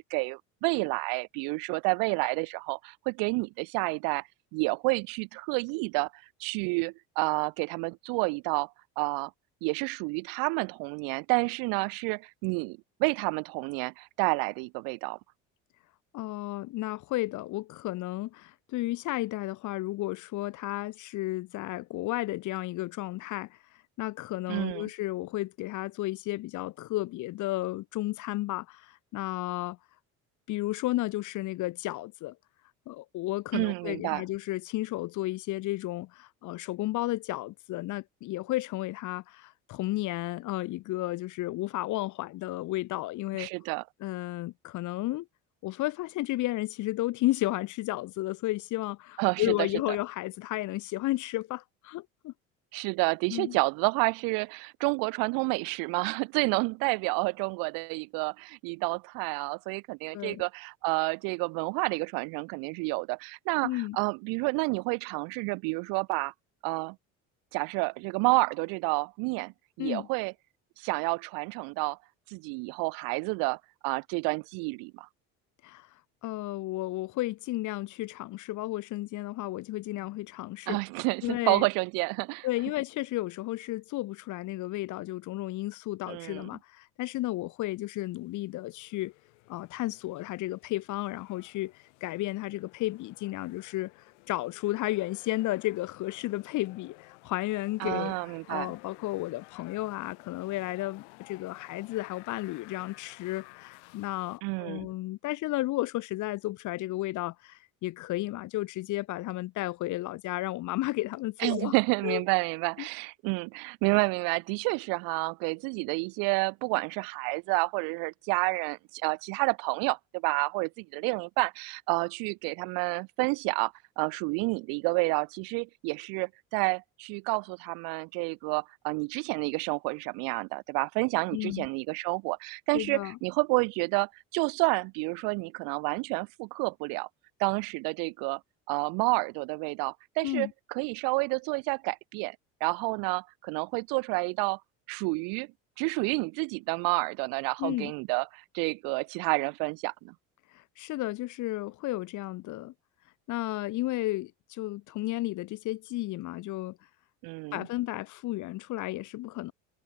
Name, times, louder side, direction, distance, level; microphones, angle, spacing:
voice 1, 0.0-4.2 4.5-6.1 6.4-8.7 9.0-9.3 9.6-15.2 24.5-24.9 33.5-34.2 43.3-43.8 49.2-49.7 52.7-66.3 66.6-67.0 67.5-69.5 69.8-70.3 70.8-72.0 72.3-75.1 80.7-82.5 86.1-86.5 97.8-98.7 104.4-104.9 111.4-137.1 137.4-138.4 138.7-142.4 142.6-144.6 144.9-145.5 145.8-150.1 157.2-157.7, right 31 dB, 75° right, 0.7 m, -29 dB
voice 2, 16.1-23.6 24.0-29.8 30.5-32.4 32.9-43.5 44.0-45.3 45.6-52.3 53.3-53.6 60.1-60.4 63.6-64.0 69.8-70.1 75.6-75.9 76.2-80.8 81.2-81.7 82.4-89.1 89.5-91.7 92.0-93.9 94.3-98.1 98.5-111.7 112.0-112.2 112.8-112.9 131.3-131.7 132.7-133.2 140.2-140.5 147.6-147.9 150.5-152.7 153.3-156.8 157.5-159.5, left 17 dB, 60° left, 0.8 m, -33 dB
sound 1, 88.3-104.4, left 31 dB, 85° left, 6.2 m, -55 dB
supercardioid pair, 90°, 35 cm